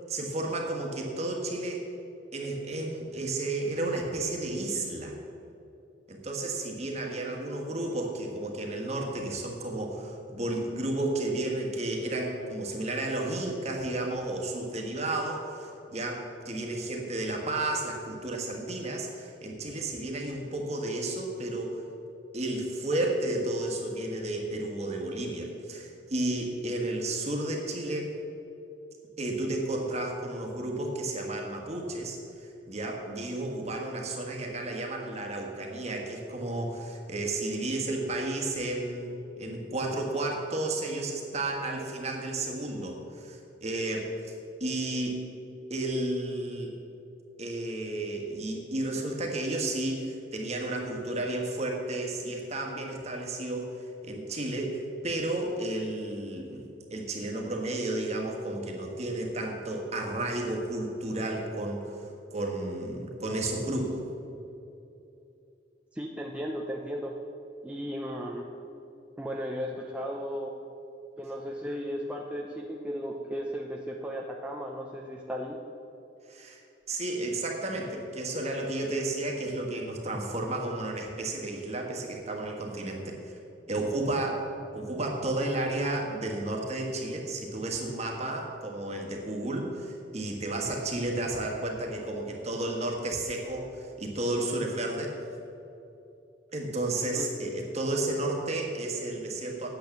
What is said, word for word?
se forma como que todo Chile en, en, en, era una especie de isla. Entonces, si bien había algunos grupos que como que en el norte, que son como grupos que, vienen, que eran como similares a los incas, digamos, o sus derivados, ya que viene gente de La Paz, las culturas andinas, en Chile si bien hay un poco de eso, pero el fuerte de todo eso viene de Perú o de Bolivia. Y en el sur de Chile eh, tú te encontrabas con unos grupos que se llamaban mapuches, ya, y ellos ocuparon una zona que acá la llaman la Araucanía, que es como eh, si divides el país en, en cuatro cuartos, ellos están al final del segundo. Eh, y, el, eh, y, y resulta que ellos sí tenían una cultura bien fuerte, sí estaban bien establecidos en Chile, pero el, el chileno promedio, digamos, como que no tiene tanto arraigo cultural con Con, con esos grupos. Sí, te entiendo, te entiendo. Y um, bueno, yo he escuchado que no sé si es parte de Chile, que lo que es el desierto de Atacama, no sé si está ahí. Sí, exactamente, que eso era lo que yo te decía, que es lo que nos transforma como en una especie de isla, pese que estamos en el continente. Eh, ocupa, ocupa toda el área del norte de Chile. Si tú ves un mapa como el de Google y te vas a Chile, te vas a dar cuenta que como que todo el norte es seco y todo el sur es verde. Entonces, eh, todo ese norte es el desierto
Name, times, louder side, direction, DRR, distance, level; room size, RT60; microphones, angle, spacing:
voice 1, 0.1-1.9 2.3-5.2 6.1-21.8 22.3-28.1 29.2-39.1 39.4-45.2 45.7-46.7 47.4-53.8 54.0-56.6 56.9-64.1 76.3-76.6 76.9-83.4 83.7-95.2 96.5-99.7, right 2 dB, 35° right, 1 dB, 1.5 m, -32 dB
voice 2, 65.9-67.1 67.6-68.5 69.2-70.5 71.2-75.6 97.1-97.3, equal, 5° right, -1 dB, 0.6 m, -35 dB
9.2 x 7.5 x 7.2 m, 2.8 s
head